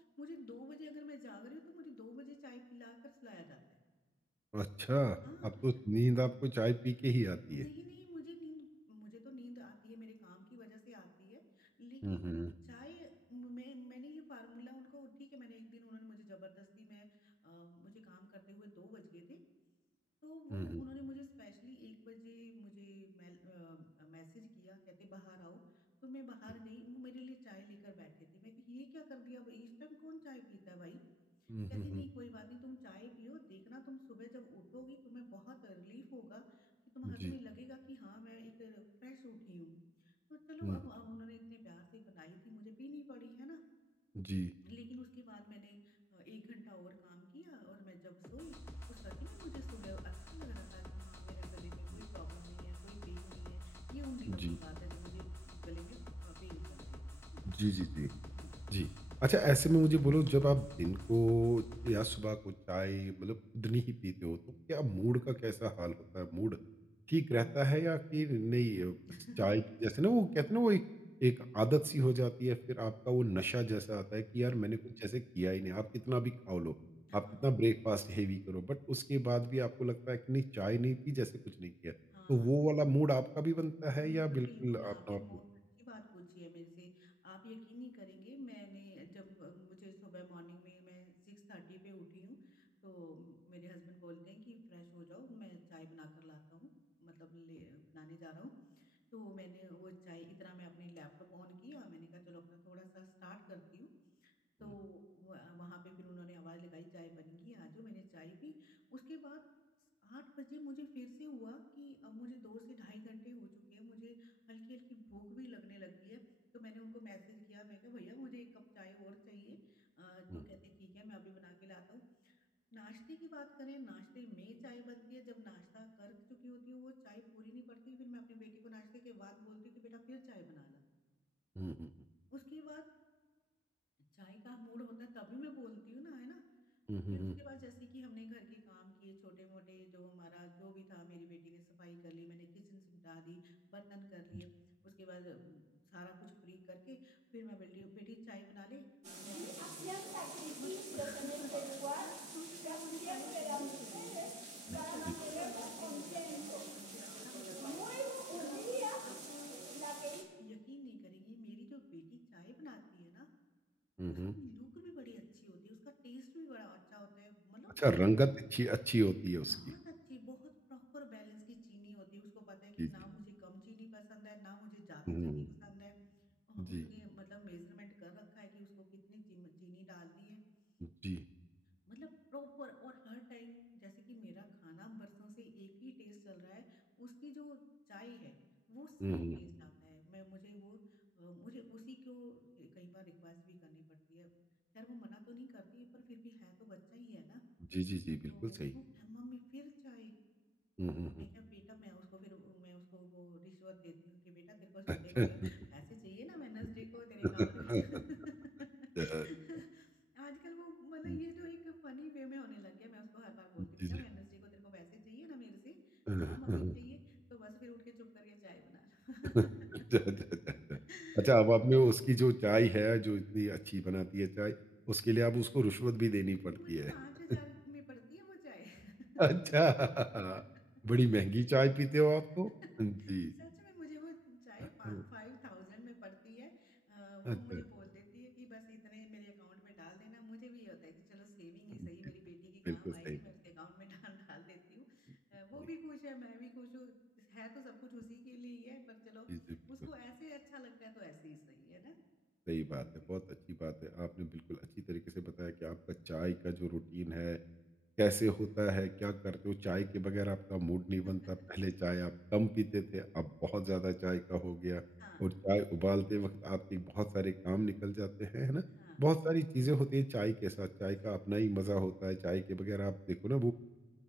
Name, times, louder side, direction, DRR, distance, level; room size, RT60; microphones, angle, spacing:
voice 1, 0.0-3.6 5.2-5.5 7.5-12.2 12.7-19.4 20.2-25.6 26.0-31.0 31.7-36.7 36.9-39.7 40.0-43.6 44.6-57.4 58.4-58.5 69.0-69.5 74.4-74.6 77.1-77.4 82.1-82.5 84.0-85.4 85.8-96.7 97.0-98.5 98.8-103.9 104.2-104.3 104.6-109.4 110.0-116.2 116.5-122.3 122.7-130.8 132.3-132.8 134.1-136.4 137.1-144.5 144.8-148.8 149.1-150.3 150.6-157.8 158.3-158.7 159.0-159.6 160.2-163.3 164.1-168.1 169.5-175.9 176.5-180.4 181.9-187.6 187.9-188.3 188.7-194.3 194.7-197.4 198.3-200.1 201.0-209.9 210.1-219.5 220.9-221.4 226.5-229.1 231.0-231.2 232.0-232.1 233.0-233.1 233.4-249.3 249.7-251.9 253.0-253.1 261.0-261.5 265.0-265.2 268.7-269.0 271.0-271.1, left 1 dB, 45° left, 2 dB, 1.5 m, -53 dB
voice 2, 4.5-5.2 5.4-7.6 12.0-12.5 20.5-20.8 31.5-32.0 37.0-37.3 40.6-40.8 44.1-44.5 54.3-54.6 57.5-58.1 58.7-58.9 59.2-64.4 64.7-66.6 67.1-69.0 69.4-70.8 71.2-76.7 77.1-81.3 81.6-81.9 82.3-85.2 120.3-120.4 131.6-131.9 136.9-137.3 164.0-164.3 167.8-169.6 172.8-172.9 175.1-175.5 176.6-176.9 180.8-181.2 189.0-189.4 197.7-198.7 200.8-201.3 204.9-205.5 207.2-207.8 209.0-209.3 211.0-211.2 213.8-214.0 216.1-216.7 219.3-219.5 219.9-220.2 220.7-220.8 221.2-224.5 224.9-226.9 229.2-230.4 230.8-232.5 232.8-233.3 234.8-235.0 237.2-237.6 241.8-241.9 242.7-243.2 249.3-249.4 252.5-253.2 253.5-254.6 254.9-255.8 256.1-257.4 258.0-264.8 265.2-268.6 269.0-273.5, right 1 dB, 10° right, 12 dB, 0.4 m, -33 dB
sound 1, 48.2-62.1, equal, 10° left, 0.8 m, -48 dB
sound 2, 149.0-160.2, right 1 dB, 40° right, 2.0 m, -43 dB
22.5 x 10.0 x 2.8 m, 1.3 s
head